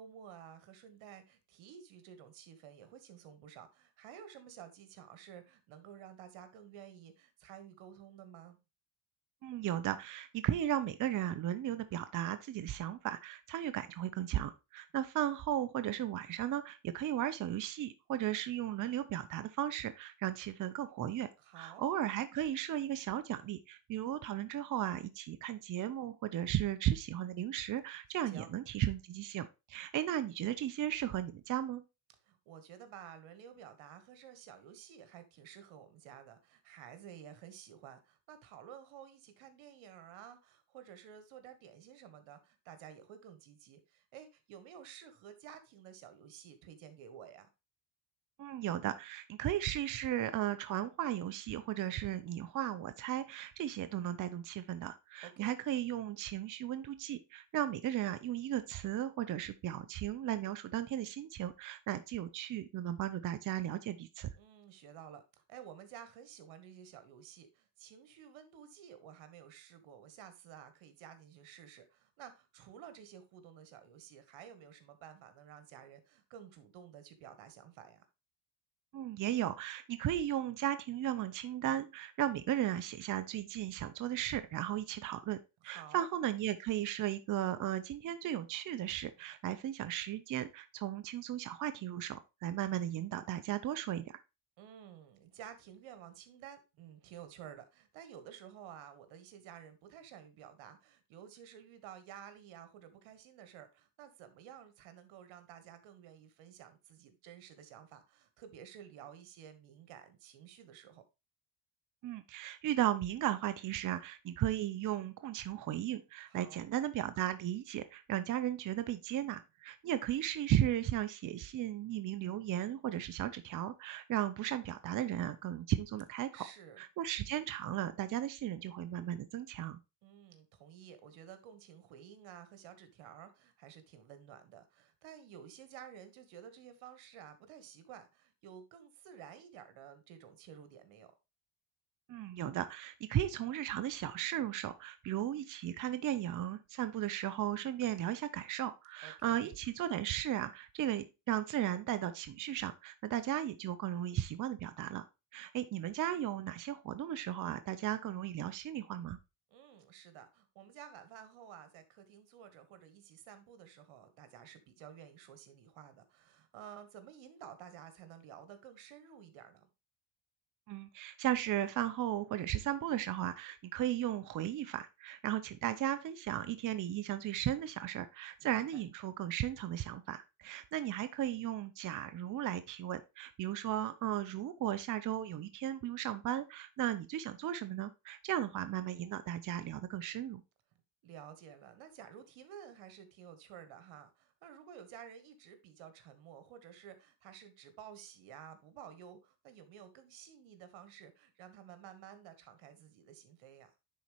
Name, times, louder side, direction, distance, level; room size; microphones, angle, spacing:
voice 1, 0.0-8.6 21.4-21.8 28.3-28.5 32.2-47.5 55.2-55.5 64.3-78.0 85.6-86.1 94.6-111.0 116.2-116.7 126.3-126.8 130.0-141.1 149.0-149.6 159.5-169.7 178.4-178.8 191.0-203.7, right 9 dB, 80° right, 1.5 m, -53 dB
voice 2, 9.4-21.3 21.6-31.8 48.4-64.3 78.9-94.2 112.0-126.4 126.8-129.8 142.1-155.0 155.3-159.2 170.7-190.4, right 12 dB, 40° right, 0.6 m, -35 dB
10.5 x 4.2 x 3.1 m
cardioid pair, 100°, 47 cm